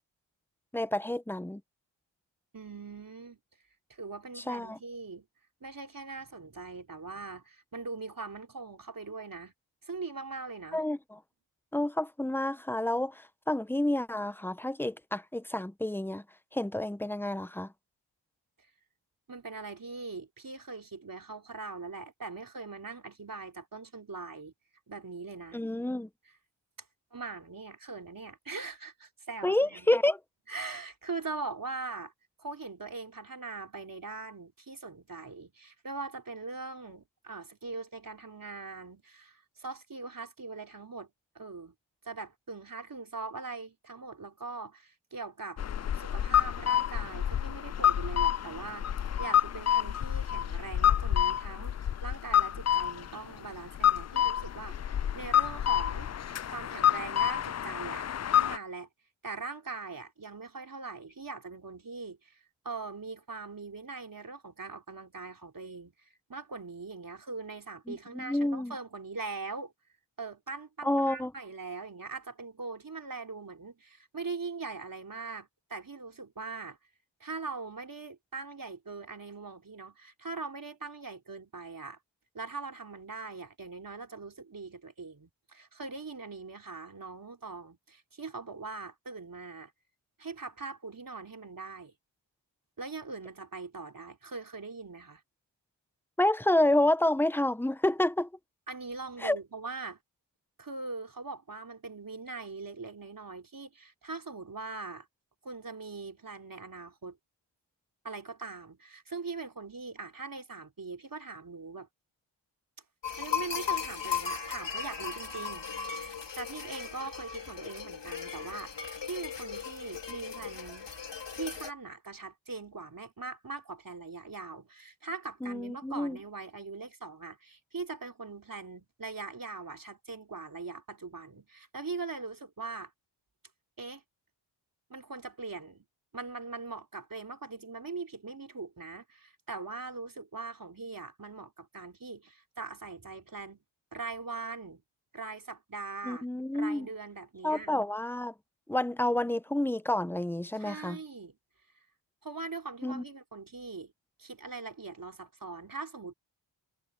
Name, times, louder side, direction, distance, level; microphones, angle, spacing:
voice 1, 0.7-1.6 4.5-4.8 10.7-11.2 11.7-16.2 16.5-17.7 25.5-26.1 29.4-30.2 67.9-68.7 70.8-71.3 96.2-98.3 99.2-99.4 125.4-126.2 146.0-146.9 147.4-148.3 148.7-151.0 152.8-153.0, left 1 dB, 5° left, 1.1 m, -29 dB
voice 2, 2.5-3.4 3.9-5.3 5.6-9.5 9.8-10.8 19.3-24.5 24.9-25.6 27.1-29.9 30.5-32.1 32.4-41.1 41.4-41.7 42.0-45.6 45.9-56.1 56.5-58.9 59.2-62.4 62.6-65.9 66.3-69.7 70.2-76.8 77.2-82.0 82.3-89.7 90.2-91.9 92.8-95.2 98.7-100.0 100.6-105.1 105.4-107.2 108.0-111.9 113.2-118.7 119.0-120.9 121.3-132.9 133.8-134.0 134.9-135.9 136.1-143.6 143.9-144.8 145.1-146.3 146.5-147.7 150.5-151.4 152.2-153.9 154.2-156.1, right 4 dB, 40° right, 3.8 m, -41 dB
sound 1, 45.6-58.6, left 10 dB, 35° left, 0.4 m, -28 dB
sound 2, 113.0-121.7, left 7 dB, 60° left, 4.8 m, -37 dB
supercardioid pair, 45°, 49 cm